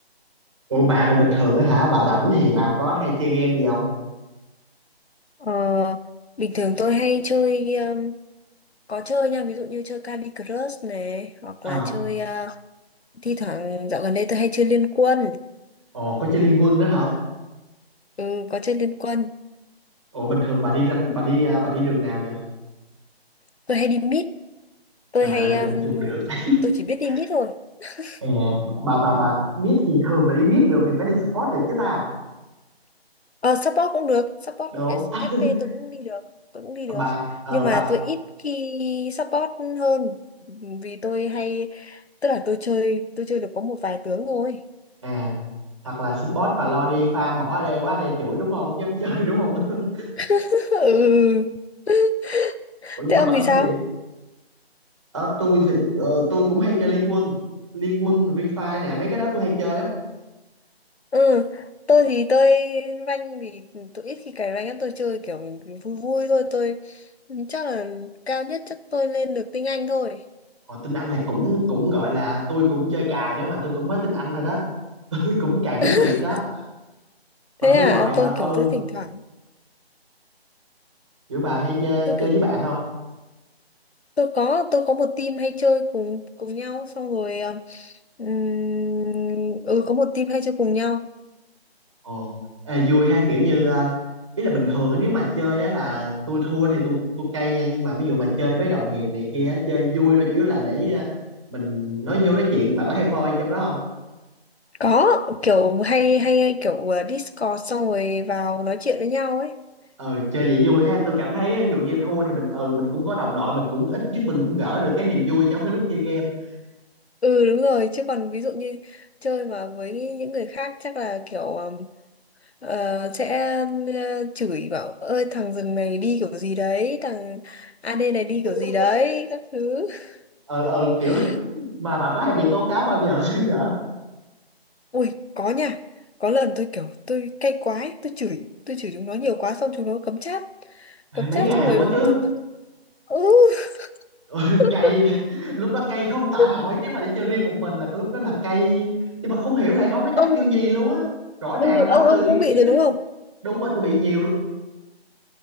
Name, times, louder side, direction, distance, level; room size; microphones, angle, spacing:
voice 1, 0.7-3.8 11.6-11.9 15.9-17.1 20.1-22.4 25.2-26.6 27.0-27.1 28.2-32.0 34.7-35.5 36.9-37.8 45.0-45.4 45.8-50.1 53.0-53.8 55.1-57.3 57.7-59.9 70.7-74.6 75.1-76.4 77.6-78.8 81.3-82.8 92.0-92.3 92.6-93.9 94.4-101.1 101.5-103.8 110.0-116.3 128.4-128.9 130.5-133.7 141.1-142.1 144.3-148.9 149.2-151.0 151.4-152.6 153.4-154.3, left 1 dB, 30° right, 5.9 m, -22 dB
voice 2, 5.4-6.0 6.4-8.1 8.9-12.5 13.2-15.4 18.2-19.4 23.7-24.3 25.1-26.2 26.6-26.7 27.0-27.5 27.8-28.2 33.4-35.0 35.4-36.2 36.5-37.1 37.5-40.2 40.5-44.6 50.2-51.6 51.9-53.7 61.1-67.0 67.3-70.2 75.8-76.4 77.6-79.2 82.1-82.3 84.2-87.9 88.2-91.0 104.8-109.5 117.2-121.9 122.6-130.2 130.6-130.8 131.0-131.3 134.9-135.8 136.2-140.5 140.8-142.3 143.1-143.9 144.6-145.0 146.4-146.5 150.2-150.5 151.6-153.0, left 4 dB, 80° left, 1.1 m, -23 dB
18.0 x 14.5 x 4.0 m
figure-of-eight pair, 175°, 32 cm